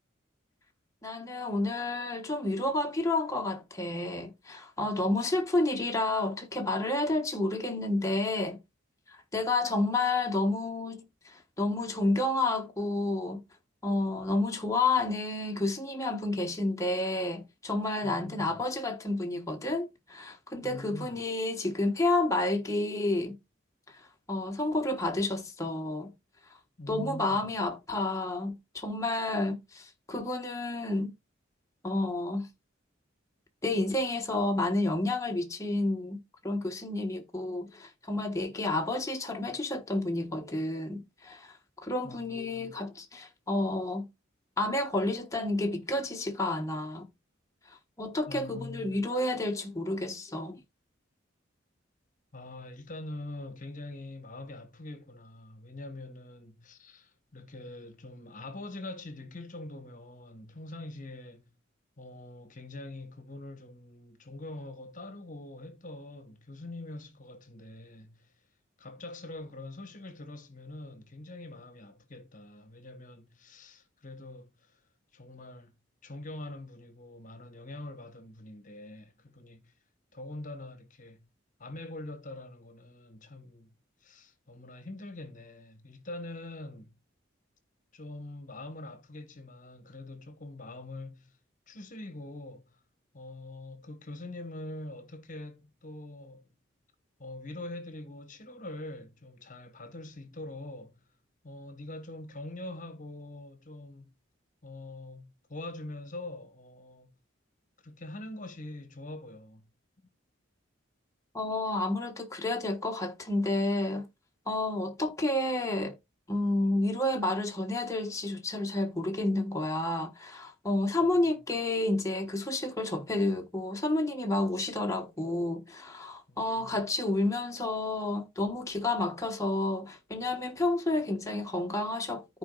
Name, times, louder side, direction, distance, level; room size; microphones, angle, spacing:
voice 1, 1.0-8.6 9.1-13.4 13.8-23.4 23.9-24.0 24.3-26.1 26.9-31.1 31.8-32.5 33.6-41.5 41.8-44.1 44.6-47.1 48.0-50.6 111.3-114.1 114.5-116.0 116.3-132.4, left 2 dB, 15° left, 1.2 m, -30 dB
voice 2, 18.0-18.6 20.6-21.2 26.8-27.5 42.0-42.7 48.3-49.0 52.3-61.4 62.0-68.3 68.8-74.5 75.1-75.7 76.0-79.6 80.1-81.2 81.6-83.7 84.0-87.0 87.9-91.3 91.7-92.6 93.1-96.4 97.2-100.9 101.4-104.1 104.6-107.1 107.8-109.7 121.0-121.1 126.3-126.8, left 2 dB, 40° left, 1.2 m, -44 dB
14.0 x 4.8 x 2.3 m
head